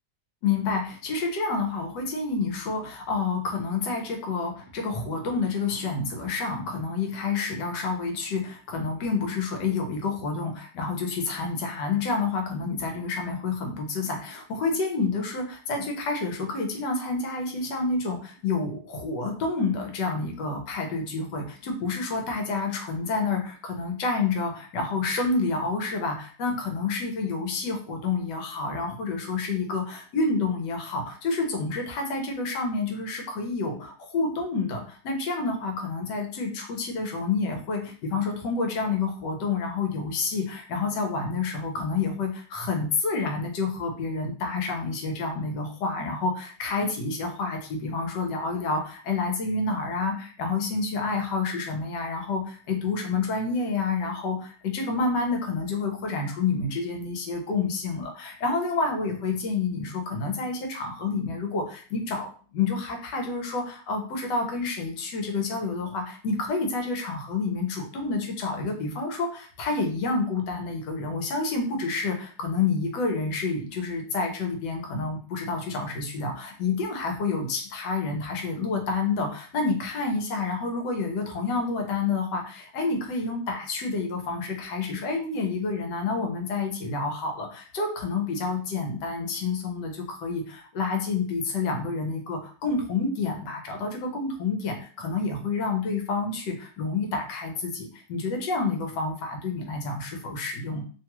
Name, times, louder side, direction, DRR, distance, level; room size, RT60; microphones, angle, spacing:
voice 1, 0.4-100.8, left 4 dB, 75° left, 3 dB, 1.3 m, -29 dB
3.2 x 2.3 x 2.9 m, 0.41 s
omnidirectional pair, 1.9 m